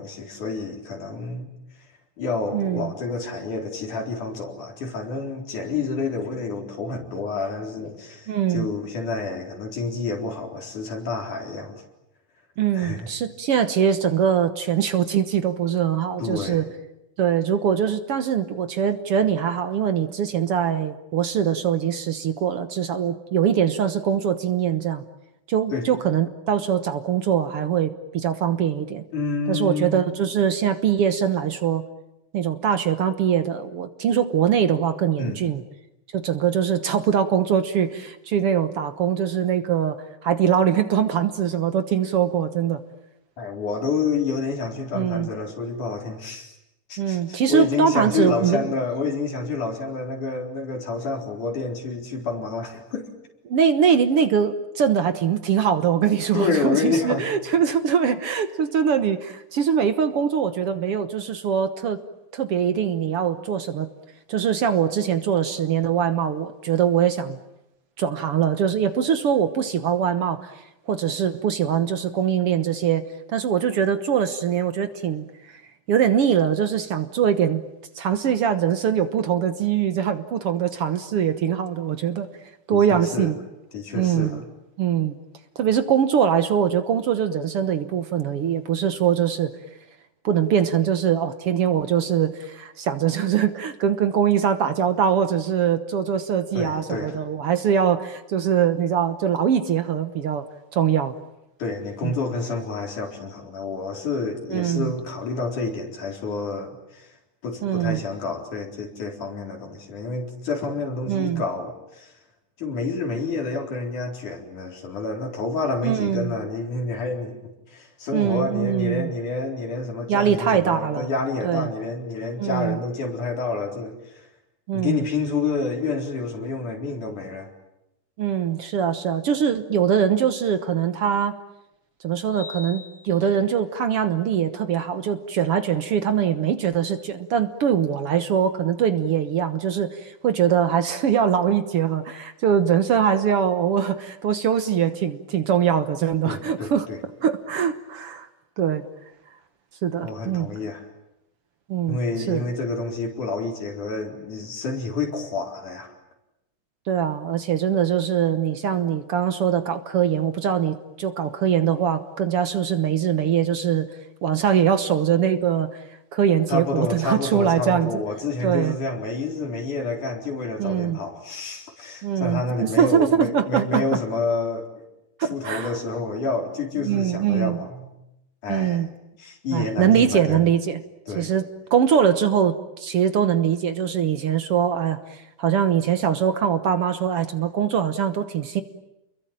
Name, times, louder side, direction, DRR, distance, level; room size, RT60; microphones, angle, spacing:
voice 1, 0.0-1.5 2.2-11.8 12.7-13.1 16.2-16.6 25.7-25.9 29.1-30.0 35.2-35.4 43.4-46.5 46.9-53.1 56.3-57.3 82.7-83.3 83.7-84.4 96.5-97.2 101.6-107.1 107.4-112.1 112.6-117.4 117.7-124.3 124.7-127.5 146.2-147.0 150.0-150.8 151.9-156.0 166.5-174.7 175.2-177.9 178.4-178.8 179.2-180.4 181.1-181.3, left 4 dB, 90° left, 2 dB, 5.6 m, -28 dB
voice 2, 2.5-2.9 8.3-8.7 12.6-16.7 17.2-25.0 25.5-29.0 29.5-31.8 32.3-35.6 36.1-42.8 44.9-45.3 47.0-48.7 53.5-62.0 62.3-63.9 64.3-67.4 68.0-70.5 70.9-73.0 73.3-75.6 75.9-77.6 78.0-82.3 82.7-83.4 83.9-84.4 84.8-85.2 85.6-89.5 90.2-100.5 100.7-101.1 102.0-102.1 104.5-104.9 107.6-108.0 111.1-111.4 115.8-116.3 118.1-119.1 120.1-121.1 121.4-121.7 122.4-122.8 124.7-125.0 128.2-131.4 132.0-146.9 147.2-148.3 148.6-148.8 149.8-150.5 151.7-152.0 152.3-152.4 156.9-163.9 164.2-165.8 166.1-168.0 168.4-168.8 170.6-171.0 172.0-173.8 175.2-175.7 176.8-177.6 178.5-178.9 179.5-180.8 181.2-181.4 181.7-188.6, right 8 dB, 60° right, 10 dB, 1.8 m, -22 dB
sound 1, 130.6-130.7 132.3-133.7, left 5 dB, 30° left, 1.8 m, -41 dB
29.5 x 22.5 x 9.0 m, 0.89 s
omnidirectional pair, 3.4 m